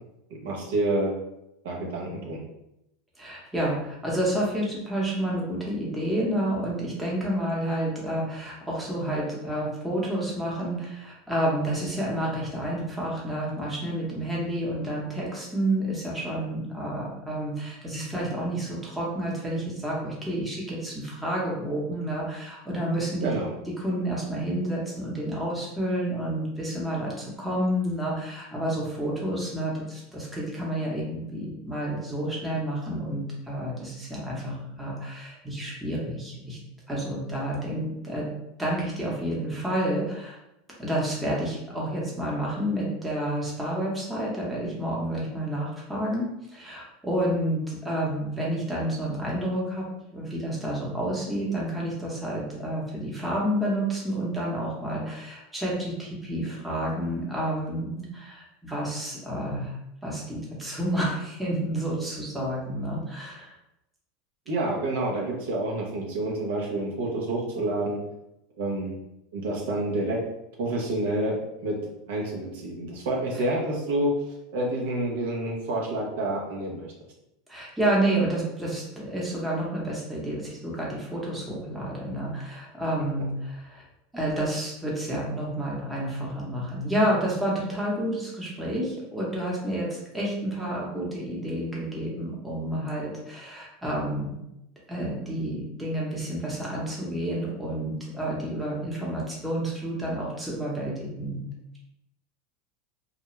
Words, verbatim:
Machst dir da Gedanken drum? Ja, also, das ist auf jeden Fall schon mal 'ne gute Idee, ne? Und ich denke mal halt, äh, auch so halt, äh, Fotos machen, ähm, das ist ja immer recht einfach, ne? Mal schnell mit dem Handy und dann texten ist ja schon, äh, ähm das ist vielleicht auch nicht so trocken, als wenn ich jetzt sage: „Okay, ich schicke jetzt 'n Fragebogen“, ne? Und dann müssen die Genau. die Kunden erst mal hinsetzen und den ausfüllen und bis sie mal dazu kommen, ne? Aber so Fotos, ne, das das k die kann man ja irgendwie mal so schnell machen und, äh, das ist ja einfach, äh, nicht schwierig. Ich also, da denk da danke ich dir auf jeden Fall. Das werde ich auch jetzt mal machen mit der Star-Website. Da werde ich morgen gleich mal nachfragen. Und, ähm, wenn ich dann so 'n Eindruck habe, wie das da so aussieht, dann kann ich das halt, äh, für die Farben benutzen und dann auch mal ChatGTP fragen, ähm, was äh, was die dazu meinen sozusagen, ne? Ja, genau, da gibt's ja auch 'ne Funktion, zum Beispiel, um Fotos hochzuladen, ähm, und das dann direkt professionell mit einzubeziehen. Das freut mich sehr, dass du, äh, diesen diesen Vorschlag da annehmen möchtest. Ja, ne, und das das ist sogar noch 'ne bessere Idee, dass ich sogar die Fotos hochlade, ne? Ähm, äh, das wird's ja noch mal einfacher machen. Ja, das war 'n total gutes Gespräch und du hast mir jetzt echt 'n paar gute Ideen gegeben, um halt, ähm, äh, die Dinge 'n bisschen besser anzugehen und, äh, die über Informationsflut dann auch zu überwältigen.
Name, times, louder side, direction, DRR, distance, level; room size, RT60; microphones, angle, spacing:
voice 1, 0.4-1.1 1.6-2.4 23.2-23.5 64.5-68.0 68.6-68.9 69.3-70.2 70.6-71.8 72.1-74.1 74.5-76.9, right 1 dB, 75° right, -3 dB, 0.8 m, -28 dB
voice 2, 3.2-23.3 23.8-36.6 36.9-38.3 38.6-40.4 40.8-49.9 50.1-59.8 60.0-63.5 77.5-83.8 84.1-94.3 94.9-101.5, right 1 dB, 5° right, -5 dB, 0.9 m, -30 dB
2.4 x 2.1 x 3.0 m, 0.86 s
supercardioid pair, 120°, 0 cm